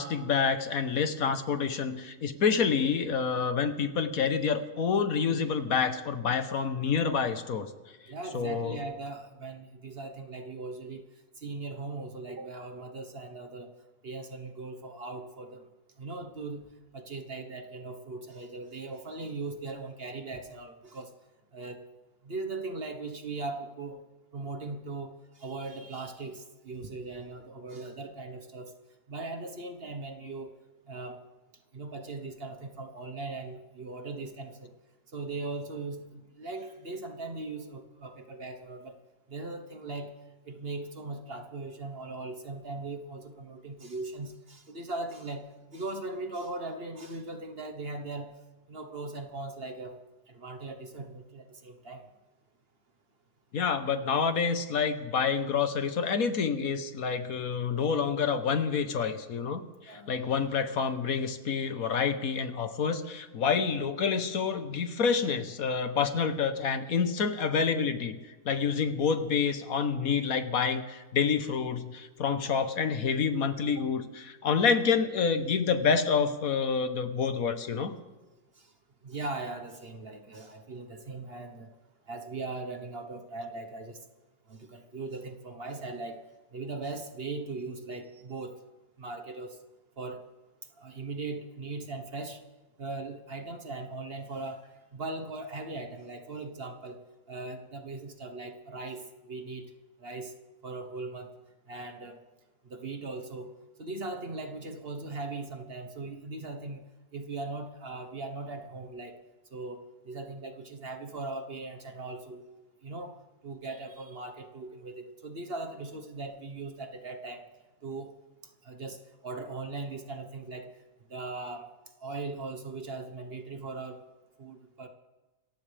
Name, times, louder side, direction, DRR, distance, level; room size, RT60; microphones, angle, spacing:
voice 1, 0.0-7.7 8.3-8.8 53.5-68.2 68.4-77.9, left 6 dB, 70° left, 9 dB, 1.5 m, -28 dB
voice 2, 8.1-11.0 11.4-13.7 14.0-15.7 16.0-21.1 21.5-21.8 22.2-24.0 24.3-28.7 29.1-30.5 30.9-31.2 31.7-34.7 35.1-39.0 39.3-40.1 40.4-48.4 48.7-50.0 50.3-52.0 59.8-60.1 73.7-73.9 78.6-78.7 79.0-81.7 82.1-84.0 84.5-86.2 86.5-88.6 89.0-89.6 90.0-90.2 90.8-92.4 92.8-99.7 100.0-100.3 100.6-101.3 101.7-102.2 102.6-103.5 103.8-106.8 107.1-109.2 109.5-112.4 112.8-113.2 113.4-117.4 117.8-118.1 118.6-120.7 121.1-121.7 122.0-124.0 124.4-124.9, right 3 dB, 45° right, 6 dB, 1.4 m, -39 dB
27.0 x 15.0 x 3.4 m, 1.1 s
omnidirectional pair, 1.6 m